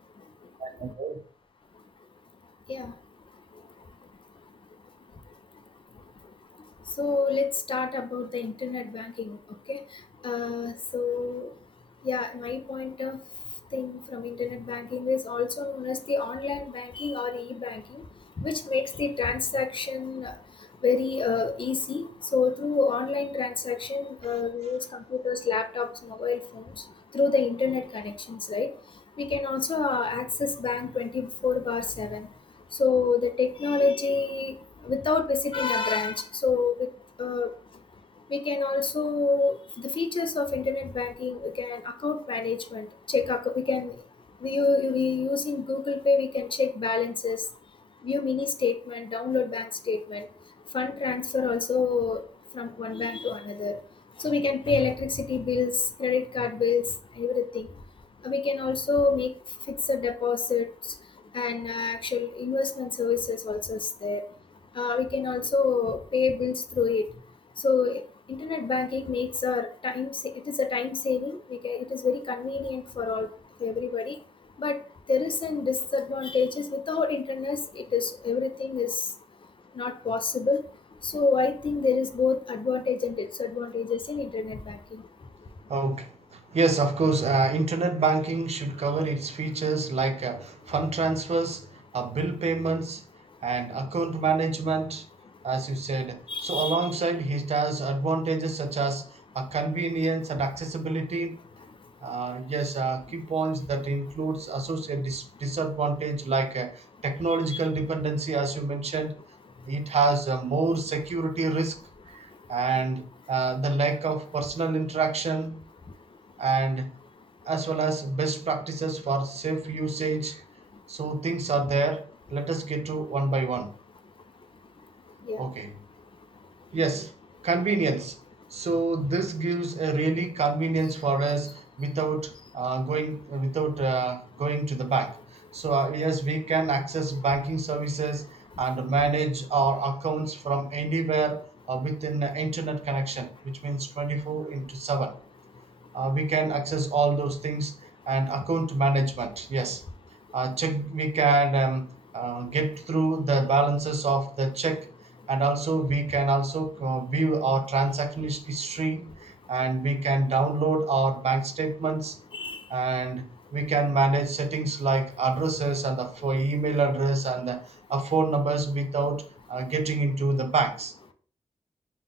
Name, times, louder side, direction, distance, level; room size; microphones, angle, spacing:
voice 1, 0.6-1.2 85.7-91.7 91.9-93.0 93.4-95.0 95.4-99.0 99.3-101.4 102.0-109.1 109.7-111.8 112.1-115.6 116.4-116.9 117.5-120.4 120.9-123.7 125.4-125.7 126.7-127.1 127.4-128.1 128.5-135.2 135.5-138.3 138.6-145.1 145.9-147.7 148.1-149.8 150.3-154.9 155.3-162.2 162.7-167.6 167.9-170.9, right 3 dB, 60° right, 0.6 m, -27 dB
voice 2, 7.0-9.4 9.7-9.8 10.2-11.5 12.0-13.2 13.7-18.0 18.4-20.3 20.8-24.8 25.1-26.6 27.1-28.7 29.2-32.3 32.8-34.5 34.8-36.9 37.2-37.5 38.3-39.6 40.0-43.9 44.4-47.4 48.0-50.3 50.7-52.2 52.5-53.8 54.2-55.7 56.0-56.8 57.2-57.7 58.2-59.3 59.9-60.7 61.3-64.2 64.8-67.0 67.6-68.0 68.3-70.1 70.5-73.3 73.6-74.1 74.6-74.8 75.1-79.0 79.8-80.6 81.0-85.0 96.3-96.9 107.5-107.6 125.3-125.4 162.3-162.6, left 4 dB, 45° left, 0.5 m, -28 dB
3.7 x 2.2 x 3.7 m
cardioid pair, 50°, 12 cm